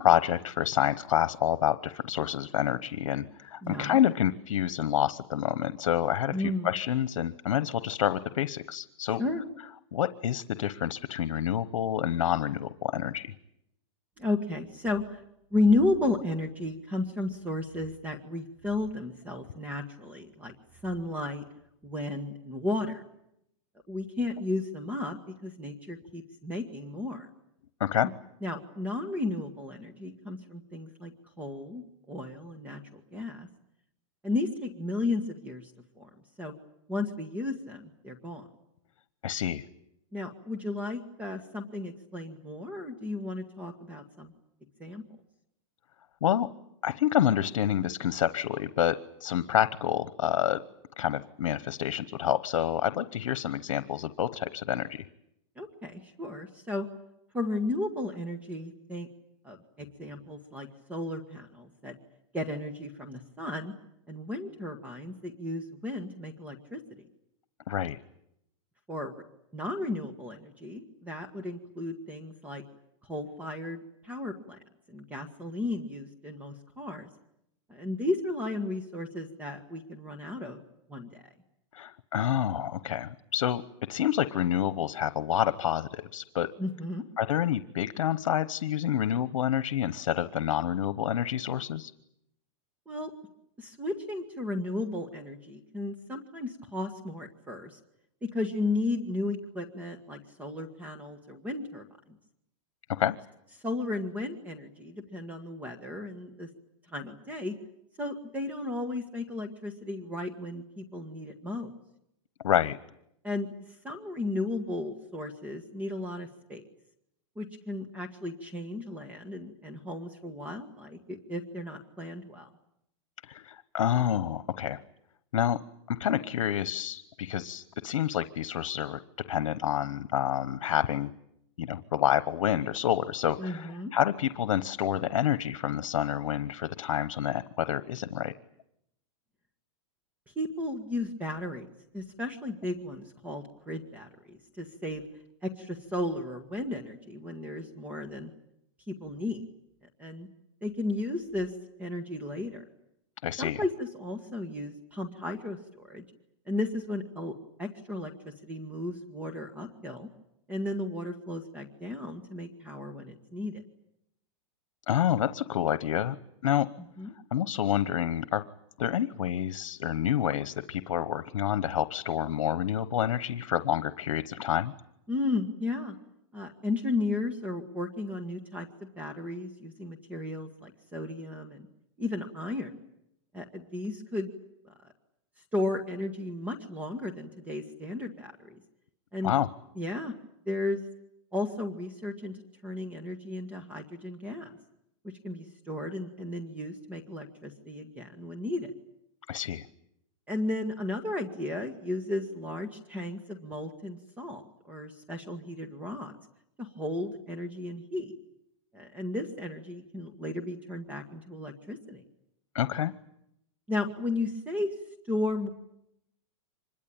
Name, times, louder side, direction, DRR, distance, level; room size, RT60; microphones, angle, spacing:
voice 1, 0.0-9.2 9.9-13.3 27.8-28.1 39.2-39.7 46.2-46.5 46.8-50.6 51.0-55.0 67.7-68.0 81.7-83.6 83.9-86.5 87.2-91.9 103.0-103.2 112.4-112.8 123.2-124.8 125.3-125.6 125.9-129.0 129.3-131.1 131.6-138.3 153.2-153.6 164.9-166.2 166.4-166.7 167.3-168.4 168.8-174.7 189.2-189.5 199.3-199.7 212.5-212.9, left 10 dB, 85° left, 13 dB, 1.0 m, -28 dB
voice 2, 3.6-4.0 6.3-6.7 9.2-9.4 14.2-15.2 15.5-20.5 20.8-21.4 21.8-23.0 23.9-27.3 28.4-33.5 34.2-36.1 36.4-36.5 36.9-38.5 40.1-44.3 44.8-45.0 55.6-56.9 57.3-59.1 59.4-61.9 62.3-63.7 64.1-66.8 68.9-69.2 69.5-72.6 73.1-74.6 74.9-77.1 77.7-80.6 80.9-81.2 86.6-87.0 92.9-93.1 93.6-97.8 98.2-102.2 103.6-106.5 106.9-107.5 108.0-111.7 113.2-113.5 113.8-116.6 117.3-122.5 133.4-133.9 140.3-141.7 141.9-145.0 145.4-148.3 148.9-149.4 150.0-150.3 150.6-151.5 151.8-152.6 153.4-155.6 155.8-156.0 156.5-157.3 157.6-158.1 158.4-160.1 160.5-163.6 166.8-167.1 175.1-175.9 176.3-181.7 182.0-182.7 183.3-184.3 185.5-188.6 189.1-189.3 189.7-190.1 190.4-190.8 191.3-192.4 192.6-194.5 195.2-198.7 200.3-206.1 206.6-208.1 208.7-212.0 213.7-214.7 215.1-215.5, left 2 dB, 10° right, 7 dB, 1.6 m, -34 dB
25.5 x 22.0 x 8.8 m, 0.81 s
supercardioid pair, 155°, 17 cm